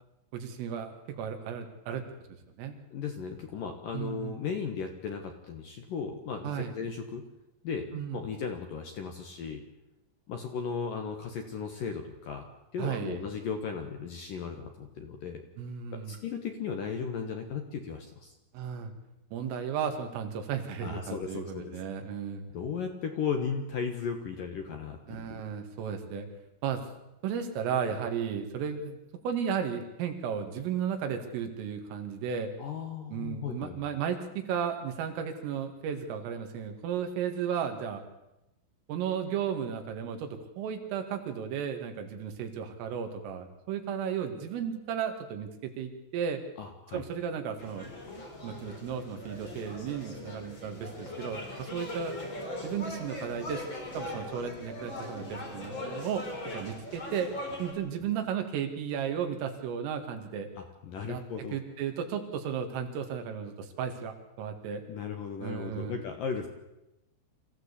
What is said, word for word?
ご自信は結構あるあるあるってことですよね。ですね。結構まあ、あの、うん。メインでやってなかったにしろ、まあ、実際はい。前職で、まあ、うん。似たようなことはしてますし、まあ、そこの、あの、仮説の精度とかっていうのはもう同はい。じ業界なので自信はあるかなと思ってるので、うスキん。ル的には大丈夫なんじゃないかなっていう気はしてます。うん。問題はその単調さに耐えれああ、るかそうですそうですということでね。そうです。うん。どうやってこう忍耐強くいられるかなっうていう。ーん、そうですね。まあ、それでしたら、やはり、それそこにやはり変化を自分の中で作るという感じあで、うあ、ん、まはいはい。ま毎月かに、さんかげつのフェーズか分かりませんけど、このフェーズはじゃあ、この業務の中でもちょっとこういった角度で何か自分の成長を図ろうとか、そういう課題を自分からちょっと見つけていって、あ、しかもそれはい。がなんかその、後々のそのフィードセールに繋がるのがベストですけど、ま、そういった自分自身の課題で、しかもその将来的に役立ちそうなベストなものをちょっと見つけて、ほんとに自分の中の ケーピーアイ を満たすような感じであ、なるやってくっほど。ていうと、ちょっとその単調さの中にもちょっとスパイスが加わって、なるほどうなるほど。なんーん。かあれです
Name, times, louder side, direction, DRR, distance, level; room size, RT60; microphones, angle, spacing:
voice 1, 0.3-2.1 2.6-2.7 3.9-4.4 6.4-6.7 7.9-8.2 12.8-13.2 15.6-16.2 18.5-18.9 19.3-22.4 25.1-26.3 26.6-26.9 27.2-29.0 29.2-32.5 33.1-38.0 38.9-46.4 46.9-47.9 48.4-52.2 52.6-53.6 53.9-57.3 57.6-60.5 61.1-64.8 65.4-66.0, right 7 dB, 80° right, 5 dB, 4.7 m, -34 dB
voice 2, 2.9-7.2 7.6-9.6 10.3-12.5 12.7-15.4 16.1-18.3 20.8-21.8 22.5-25.4 32.6-33.8 46.6-47.0 60.6-61.6 64.9-66.5, left 6 dB, 60° left, 5 dB, 2.4 m, -36 dB
sound 1, 47.6-57.7, left 1 dB, 25° left, 4.4 m, -40 dB
25.5 x 15.5 x 8.3 m, 0.94 s
omnidirectional pair, 5.8 m